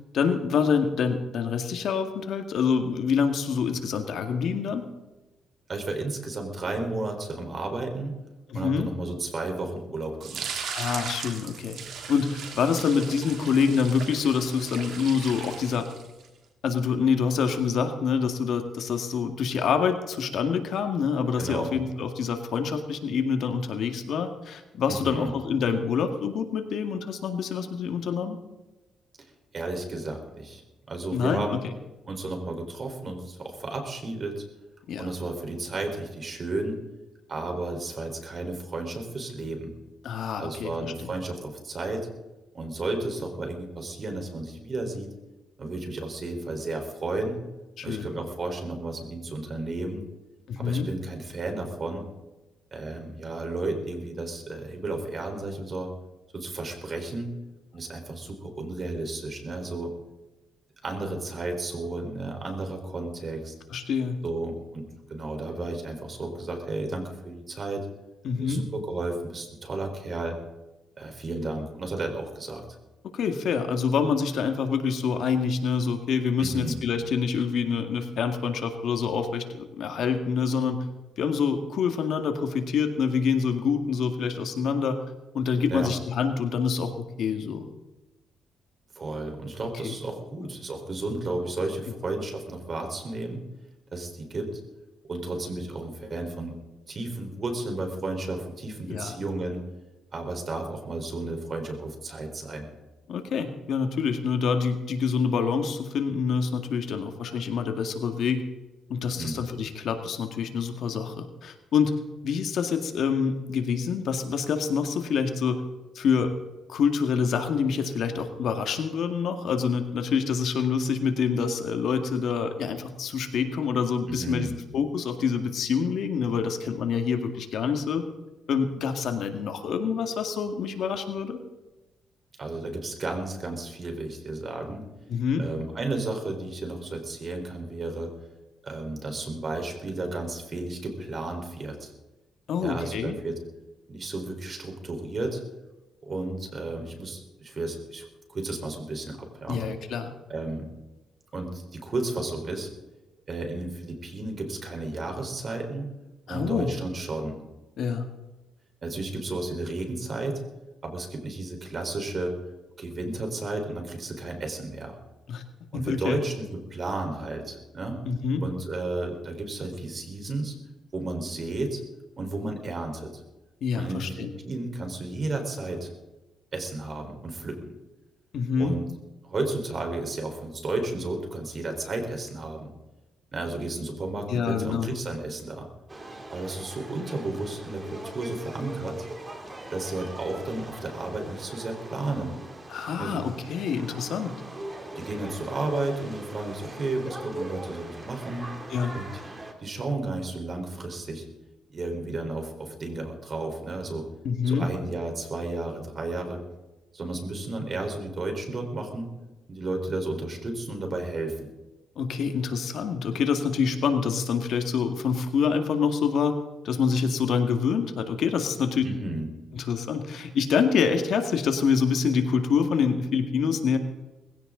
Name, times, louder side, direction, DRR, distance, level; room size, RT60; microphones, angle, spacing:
voice 1, 0.1-4.8 8.5-8.9 10.7-11.8 12.1-15.9 16.6-28.4 31.1-31.7 34.9-35.1 40.0-41.1 47.8-48.1 50.5-50.9 63.7-64.2 68.2-68.7 73.1-79.5 79.8-80.9 81.2-85.0 85.3-87.7 89.8-89.9 98.9-99.2 103.1-108.4 108.9-112.0 112.2-115.6 115.9-116.3 116.7-128.0 128.5-131.4 135.1-135.5 142.5-143.2 149.5-150.1 156.3-156.7 157.8-158.1 165.3-165.4 165.7-166.2 168.1-168.4 173.6-174.3 178.3-178.7 184.3-184.9 192.7-194.4 198.7-199.0 204.2-204.7 212.0-216.4 216.6-218.8 219.5-223.8, left 6 dB, 70° left, 6 dB, 2.0 m, -26 dB
voice 2, 5.7-8.1 8.5-10.5 21.4-21.8 24.9-25.3 29.2-29.3 29.5-31.6 32.1-34.4 34.9-36.8 37.3-39.7 40.4-42.1 42.5-45.1 45.6-47.4 47.8-50.0 50.6-52.1 52.7-55.9 56.3-57.3 57.7-59.9 60.8-63.5 64.2-67.9 68.4-70.4 71.0-72.6 76.4-76.8 85.7-85.9 88.9-93.4 93.9-94.6 95.1-96.5 96.9-99.6 100.1-102.7 109.1-109.4 124.1-124.5 132.4-134.8 135.4-138.1 138.6-141.9 142.6-143.4 143.9-145.4 146.0-149.6 150.3-150.7 151.3-152.7 153.3-155.9 156.3-157.4 158.8-160.4 160.8-162.3 162.8-165.0 165.7-168.0 168.4-170.5 170.9-171.8 172.2-173.2 173.7-175.9 176.5-177.7 178.6-178.9 179.2-182.7 183.3-185.7 186.3-189.1 189.7-192.4 193.0-193.2 195.0-198.5 198.9-199.2 199.6-201.2 201.7-204.0 204.4-206.4 206.9-209.1 209.5-211.5 218.8-219.3, right 2 dB, 40° right, 4 dB, 4.3 m, -33 dB
sound 1, 10.2-16.3, right 6 dB, 70° right, 3.3 m, -38 dB
sound 2, 185.9-199.5, right 2 dB, 25° right, 3.1 m, -41 dB
20.5 x 16.5 x 3.9 m, 1.1 s
cardioid pair, 90°, 0 cm